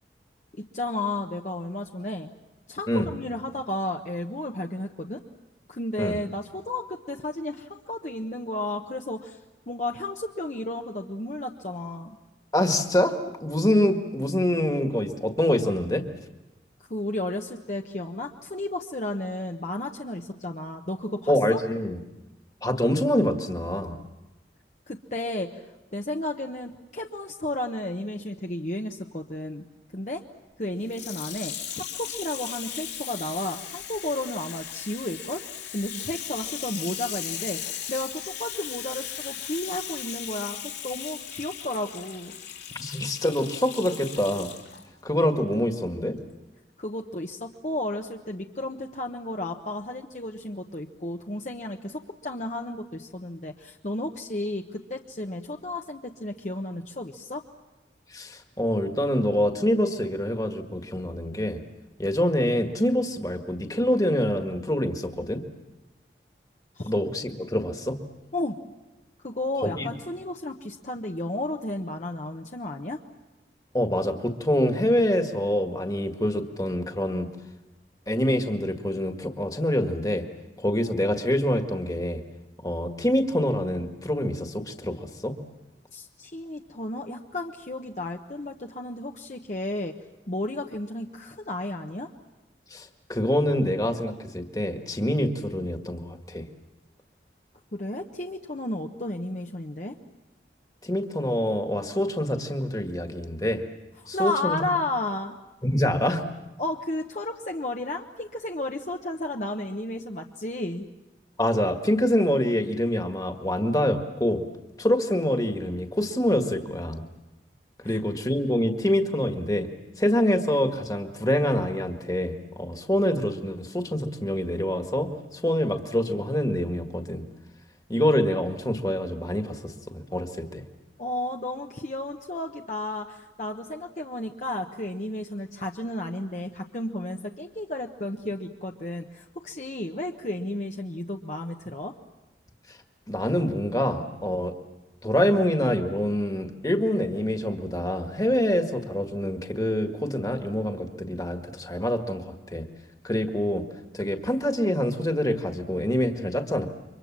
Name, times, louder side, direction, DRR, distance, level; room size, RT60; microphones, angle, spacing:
voice 1, 0.6-2.3 2.7-5.2 5.7-9.4 9.7-12.2 16.9-21.6 24.9-29.6 29.9-30.2 30.6-35.4 35.7-42.4 46.8-57.4 66.7-66.9 68.3-68.6 69.2-73.0 85.9-89.9 90.3-92.1 97.7-100.0 104.1-105.4 106.6-110.9 117.8-118.0 131.0-141.9, left 1 dB, 40° left, 2 dB, 1.0 m, -33 dB
voice 2, 12.5-16.0 21.3-22.0 22.6-24.0 42.7-44.5 45.0-46.2 58.1-61.6 62.0-65.4 66.8-68.0 69.6-69.9 73.7-77.3 78.1-80.2 80.6-82.2 82.6-85.4 92.7-96.4 100.8-103.6 104.1-104.6 105.6-106.2 111.4-114.4 114.8-117.0 117.8-119.7 120.0-127.3 127.9-130.6 142.7-142.8 143.1-144.5 145.0-152.7 153.0-153.6 153.9-156.7, left 1 dB, 20° left, 6 dB, 1.7 m, -25 dB
Water tap faucet / Sink (filling or washing), 30.8-44.8 45.5-45.6, left 10 dB, 75° left, 3.6 m, -37 dB
29.5 x 24.5 x 7.4 m, 1.0 s
head